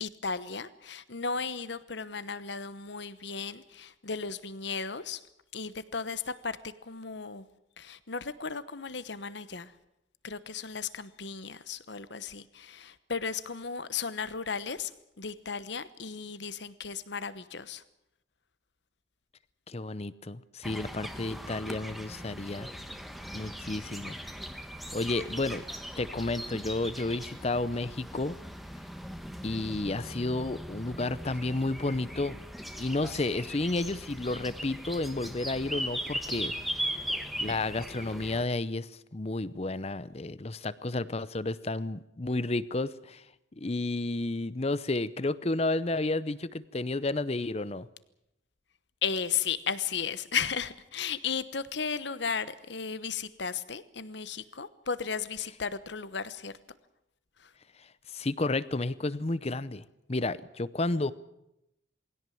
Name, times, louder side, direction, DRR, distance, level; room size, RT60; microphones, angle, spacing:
voice 1, 0.0-5.2 5.5-7.5 7.8-9.7 10.2-14.9 15.2-17.8 49.0-56.5 57.4-57.5, left 6 dB, 65° left, 15 dB, 1.1 m, -35 dB
voice 2, 19.7-22.7 23.3-24.2 24.9-25.6 26.0-28.4 29.4-32.4 32.8-36.5 37.4-43.2 43.6-47.9 58.1-59.8 60.1-61.1, left 2 dB, 35° left, 17 dB, 0.7 m, -31 dB
sound 1, 20.6-38.4, equal, ahead, 1.2 m, -39 dB
21.0 x 17.0 x 9.3 m, 0.86 s
head